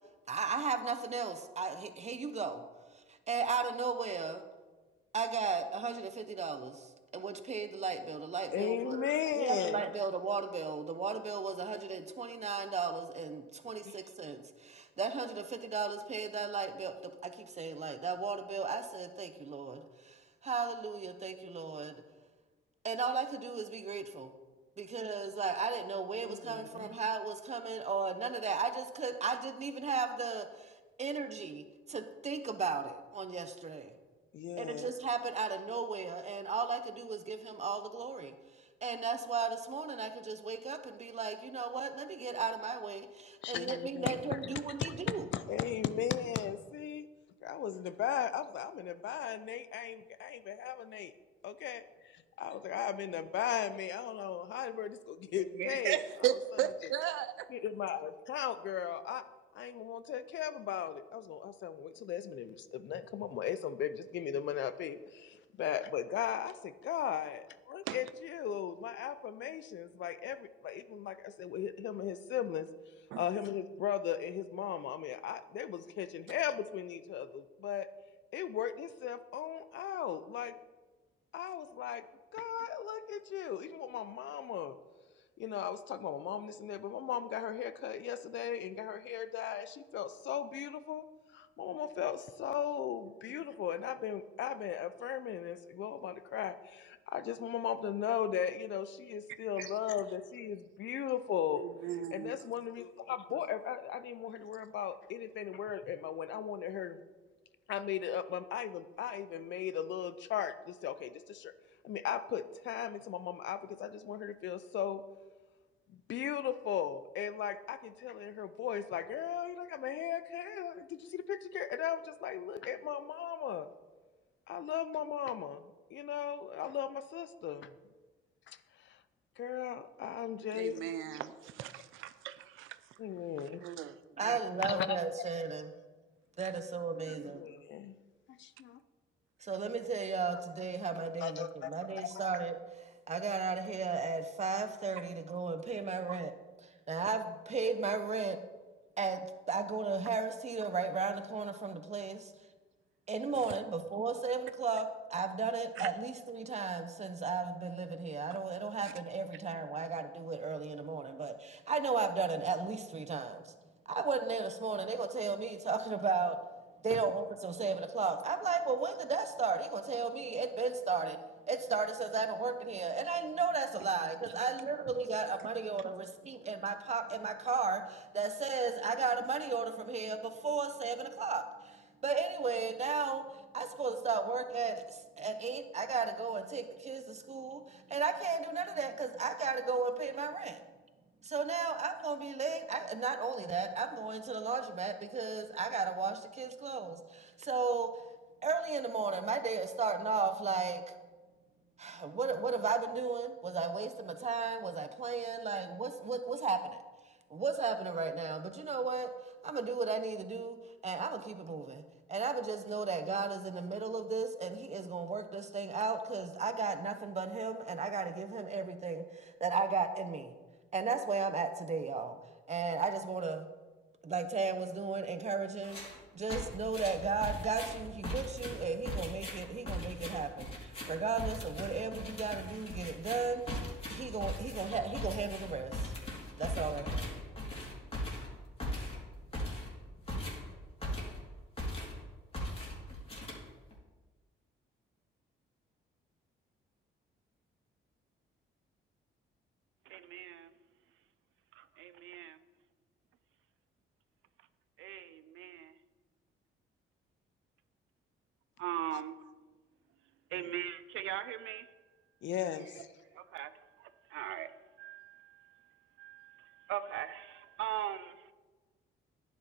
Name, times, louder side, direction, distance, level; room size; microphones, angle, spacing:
voice 1, 0.3-2.6 3.1-4.4 5.1-22.0 22.8-24.3 24.8-30.5 31.0-33.9 34.6-45.3 134.2-135.7 136.4-137.5 139.4-146.3 146.9-148.4 149.0-152.3 153.1-163.5 163.9-166.4 166.8-171.2 171.5-190.6 191.2-198.0 198.4-200.9 201.8-206.8 207.3-210.6 210.8-211.8 212.1-220.3 220.7-222.2 222.5-223.5 224.0-233.6 233.9-235.9 236.4-237.1, right 5 dB, 35° right, 1.1 m, -35 dB
voice 2, 8.5-9.9 13.8-14.0 26.2-27.0 34.3-34.9 43.4-44.9 45.3-47.1 47.4-51.1 51.4-51.8 52.4-56.0 57.5-59.2 59.5-72.7 73.1-77.9 78.3-80.6 81.3-82.0 82.3-84.8 85.4-91.0 91.3-101.7 102.1-107.0 107.7-111.5 111.8-115.0 115.9-123.7 124.5-127.7 128.5-129.0 129.4-130.8 133.0-133.6 134.6-135.0 137.1-138.0 138.3-138.8 141.2-142.3 258.9-259.0 262.2-262.9, left 10 dB, 70° left, 0.6 m, -37 dB
voice 3, 55.4-57.5 67.8-68.0 73.1-73.2 99.6-99.8 101.5-102.3 130.5-132.8 133.6-134.4 136.4-136.5 146.1-146.2 155.8-155.9 158.8-158.9 166.9-167.0 249.9-250.5 251.5-252.4 254.8-255.7 258.6-259.1 260.3-261.7 262.5-262.6 263.1-265.6 266.0-268.3, right 12 dB, 90° right, 0.5 m, -38 dB
sound 1, 225.6-226.0 226.3-241.3 241.6-242.0 242.3-243.7, left 1 dB, 30° left, 3.6 m, -39 dB
10.5 x 9.4 x 4.5 m
cardioid pair, 90°, 20 cm